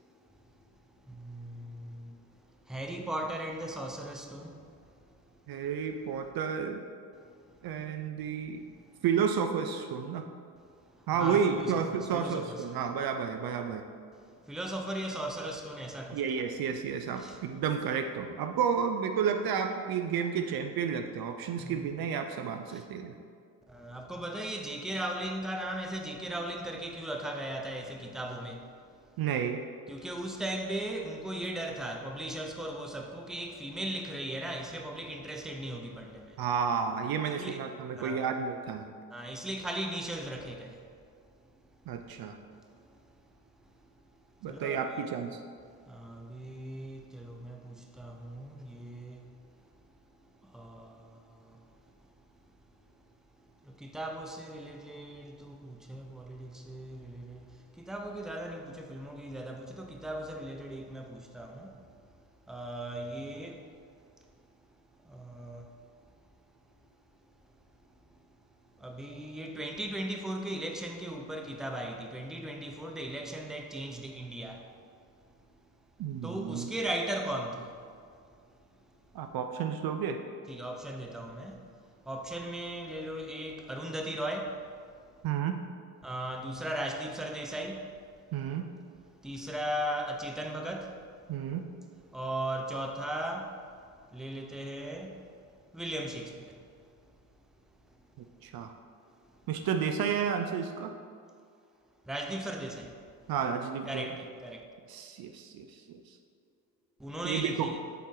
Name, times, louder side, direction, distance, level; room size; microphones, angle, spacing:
voice 1, 1.1-2.2 2.7-4.8 5.1-5.2 7.1-7.2 7.5-7.7 11.1-12.8 14.4-16.5 17.2-17.4 21.6-22.0 22.7-22.8 23.7-28.7 29.9-36.4 37.3-38.3 39.1-40.9 42.8-43.0 44.4-45.1 45.9-49.3 50.4-51.6 53.6-61.9 62.5-63.7 65.0-65.8 68.8-74.7 76.2-77.9 80.5-81.7 82.0-84.6 86.0-88.0 89.1-91.0 92.1-93.6 94.1-95.3 95.7-96.6 102.0-103.0 103.9-104.6 107.0-107.8, right 1 dB, ahead, 0.7 m, -38 dB
voice 2, 5.5-6.8 7.6-8.6 9.0-10.2 11.1-13.8 16.1-23.1 29.2-29.6 36.4-38.9 41.9-42.4 44.4-45.4 76.0-76.7 79.1-80.2 85.2-85.6 88.3-88.7 91.3-91.7 98.4-98.7 99.5-100.9 103.3-104.1 104.9-106.0 107.2-107.7, right 7 dB, 55° right, 0.6 m, -31 dB
7.1 x 4.4 x 3.8 m
hypercardioid pair, 55°, 45 cm